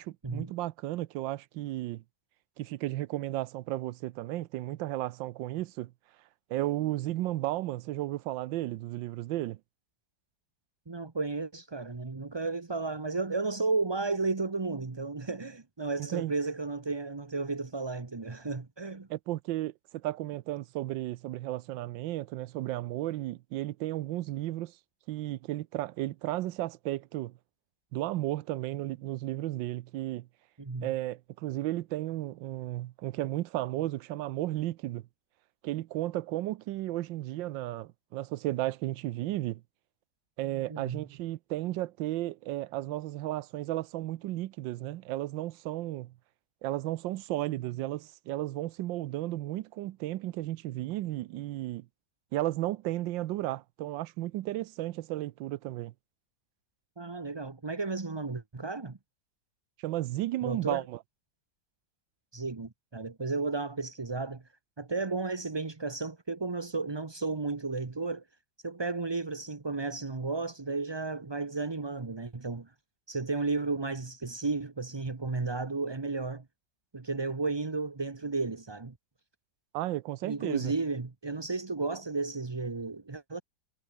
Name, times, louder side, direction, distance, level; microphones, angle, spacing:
voice 1, 0.0-2.0 2.6-5.9 6.5-9.6 16.0-16.3 19.1-24.7 25.1-27.4 27.9-30.3 30.8-35.0 35.6-39.6 40.4-46.1 46.6-51.9 52.3-55.9 59.8-61.0 79.7-80.7, right 15 dB, 85° right, 1.4 m, -34 dB
voice 2, 10.9-19.1 30.6-30.9 40.7-41.0 57.0-59.0 60.4-60.8 62.3-64.4 64.8-68.2 68.6-72.7 73.1-76.4 76.9-78.9 80.2-83.4, right 3 dB, 25° right, 0.6 m, -33 dB
omnidirectional pair, 2.0 m